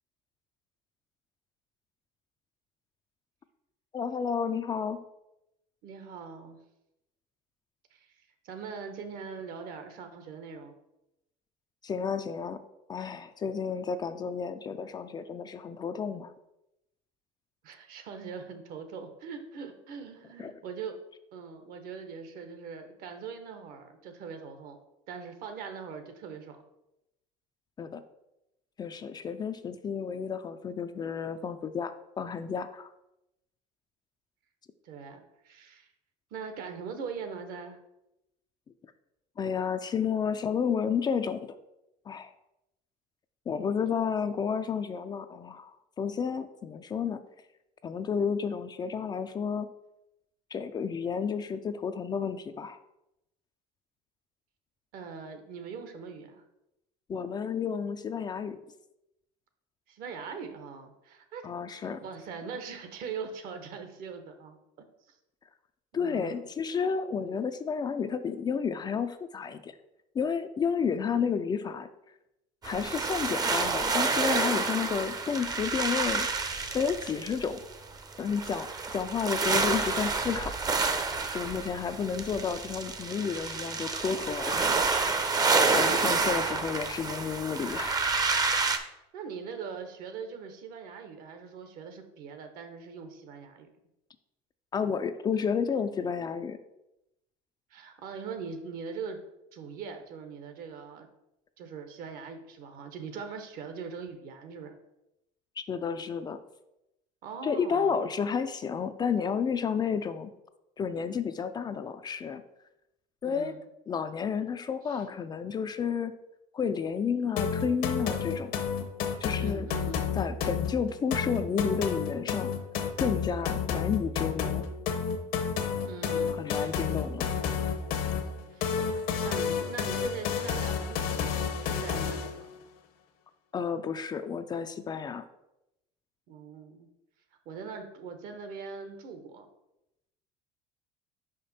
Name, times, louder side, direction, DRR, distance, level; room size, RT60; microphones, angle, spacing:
voice 1, 3.9-5.0 11.8-12.6 12.9-16.3 20.4-20.5 27.8-28.0 28.8-32.9 39.4-41.5 42.1-42.3 43.5-47.2 47.8-49.7 50.5-52.8 57.1-58.6 61.4-62.0 65.9-69.7 70.1-71.9 72.6-77.6 78.2-80.5 81.3-84.7 85.7-88.0 94.7-96.6 105.6-106.4 107.4-110.3 110.8-112.4 113.2-113.5 113.9-116.2 116.5-118.5 119.2-119.7 120.2-122.5 123.0-124.7 126.3-127.4 133.5-135.2, left 6 dB, 25° left, 9 dB, 0.3 m, -31 dB
voice 2, 5.8-6.6 7.9-8.1 8.4-10.8 17.6-21.0 21.3-24.8 25.1-26.6 34.8-35.9 36.3-37.8 54.9-56.4 59.9-64.6 65.1-65.2 65.9-66.5 79.4-79.8 86.3-86.4 88.9-93.7 97.7-99.2 99.5-101.1 101.6-104.8 107.2-108.0 113.2-113.6 114.9-115.0 119.4-120.1 125.9-126.4 128.5-128.7 129.2-132.6 136.3-136.9 137.4-139.5, right 5 dB, 60° right, 7 dB, 1.0 m, -41 dB
sound 1, 72.6-88.8, right 4 dB, 25° right, 0.6 m, -29 dB
sound 2, 117.4-132.4, left 7 dB, 60° left, 0.8 m, -30 dB
5.1 x 5.1 x 4.1 m, 0.89 s
supercardioid pair, 110°, 16 cm